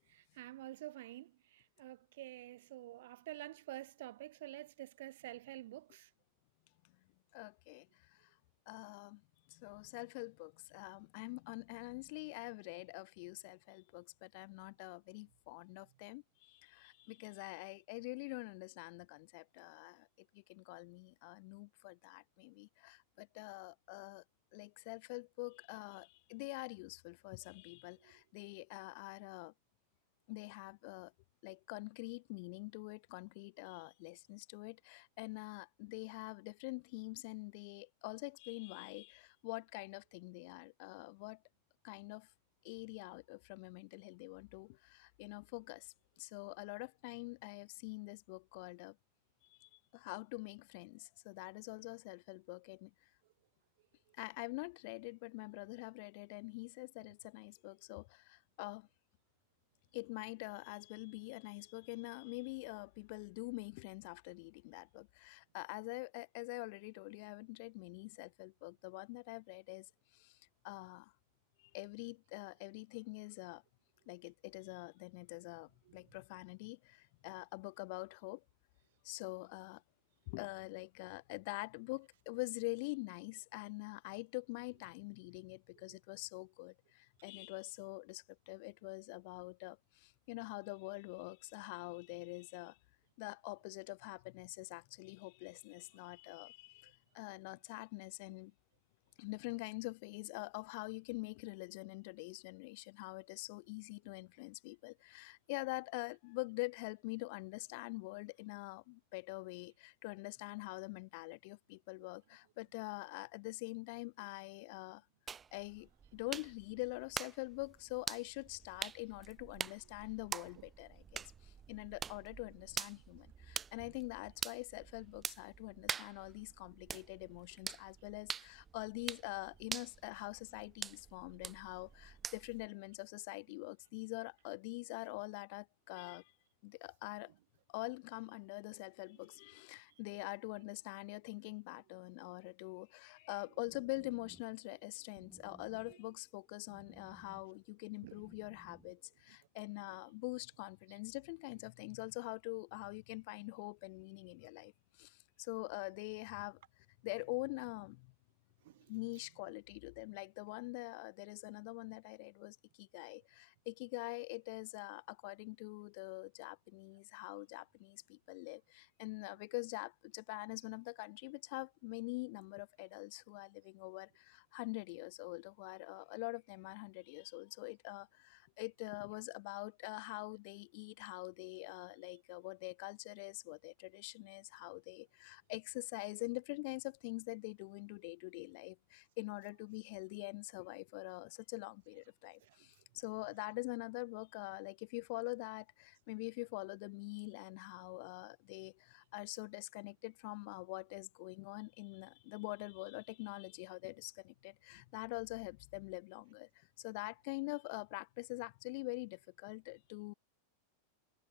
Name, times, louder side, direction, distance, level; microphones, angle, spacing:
voice 1, 0.1-6.1 75.9-76.0 148.0-148.2 158.6-158.9 192.5-192.6, right 15 dB, 55° right, 1.4 m, -49 dB
voice 2, 7.3-8.3 8.7-9.2 9.5-20.1 20.3-24.2 24.5-29.5 30.3-31.1 31.4-41.4 41.8-42.3 42.6-49.0 49.5-52.9 54.2-58.9 59.9-70.4 70.6-71.1 71.6-73.6 74.1-78.4 79.0-79.8 80.3-92.8 93.2-98.5 99.2-115.0 115.5-136.3 136.6-137.3 137.7-154.7 155.0-156.6 157.0-158.1 158.9-210.1, left 26 dB, 50° left, 0.4 m, -45 dB
sound 1, 115.3-132.7, right 7 dB, 20° right, 0.4 m, -46 dB
sound 2, 143.5-149.1, equal, ahead, 3.2 m, -64 dB
figure-of-eight pair, 90°, 0 cm